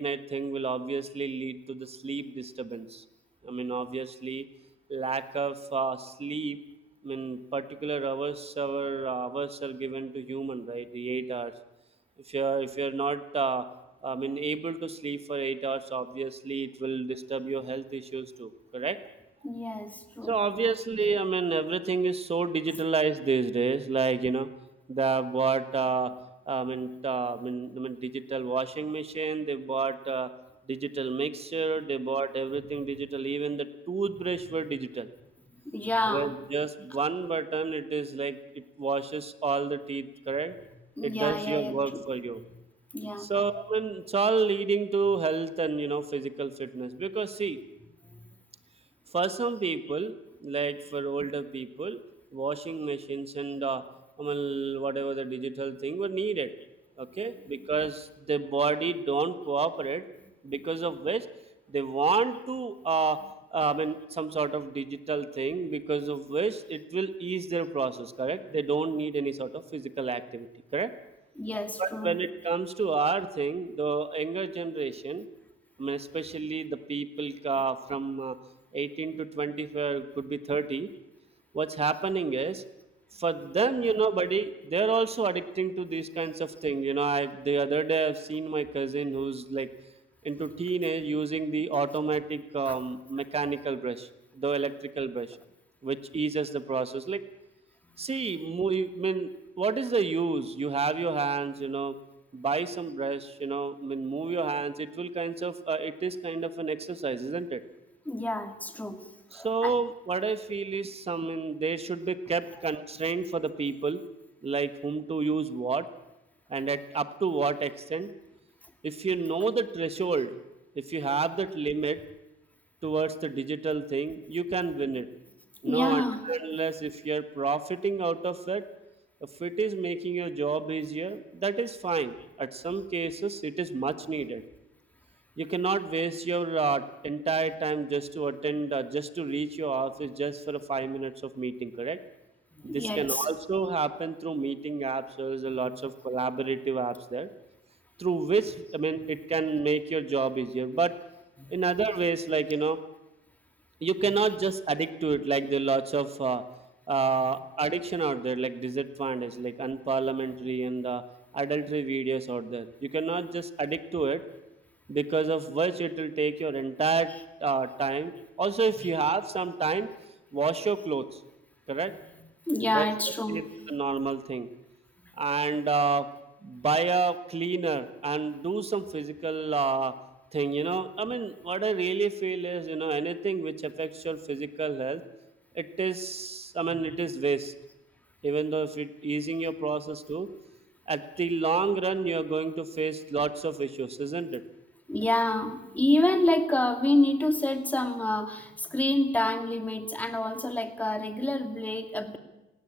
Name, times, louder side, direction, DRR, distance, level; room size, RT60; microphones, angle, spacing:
voice 1, 0.0-3.0 3.4-4.4 4.9-6.6 7.0-11.5 12.3-13.7 14.0-19.0 20.3-24.5 24.9-26.1 26.5-30.3 30.7-35.1 36.1-40.6 41.0-42.4 43.2-47.6 49.1-50.1 50.4-52.0 52.3-53.8 54.2-56.5 57.0-60.0 60.4-61.3 61.7-63.2 63.5-70.5 70.7-70.9 71.8-75.3 75.8-78.4 78.7-80.9 81.5-82.6 83.1-89.7 90.2-94.1 94.3-95.3 95.8-97.2 98.0-99.3 99.6-101.9 102.3-107.6 109.3-114.0 114.4-115.9 116.5-118.1 118.8-120.4 120.8-122.0 122.8-125.1 125.6-128.6 129.4-134.4 135.4-142.0 142.6-147.3 148.0-150.9 151.5-152.8 153.8-156.4 156.9-161.0 161.3-164.2 164.9-167.1 167.4-169.9 170.3-171.2 171.7-171.9 172.7-172.9 173.3-174.5 175.2-176.1 176.4-179.9 180.3-185.0 185.5-187.5 188.2-190.3 190.9-194.4, right 4 dB, 30° right, 13 dB, 1.4 m, -30 dB
voice 2, 19.4-20.5 32.5-32.9 34.2-34.7 35.6-36.4 36.9-37.0 40.6-42.0 42.4-42.5 42.9-43.3 48.0-48.2 49.9-50.0 57.1-57.5 60.2-60.3 62.8-62.9 71.3-72.2 77.5-77.6 92.7-92.8 98.2-98.5 108.0-109.8 110.1-110.2 112.6-112.7 121.0-121.2 125.6-126.2 133.8-133.9 136.7-136.8 142.5-143.3 145.5-145.7 148.9-149.0 151.4-151.7 154.0-154.2 154.5-154.6 167.1-167.2 168.7-168.9 170.8-170.9 171.8-173.5 175.0-175.3 180.6-180.8 186.2-186.3 186.6-186.9 194.9-202.2, left 1 dB, 10° left, 7 dB, 2.5 m, -30 dB
19.0 x 16.5 x 8.7 m, 0.96 s
cardioid pair, 90°, 20 cm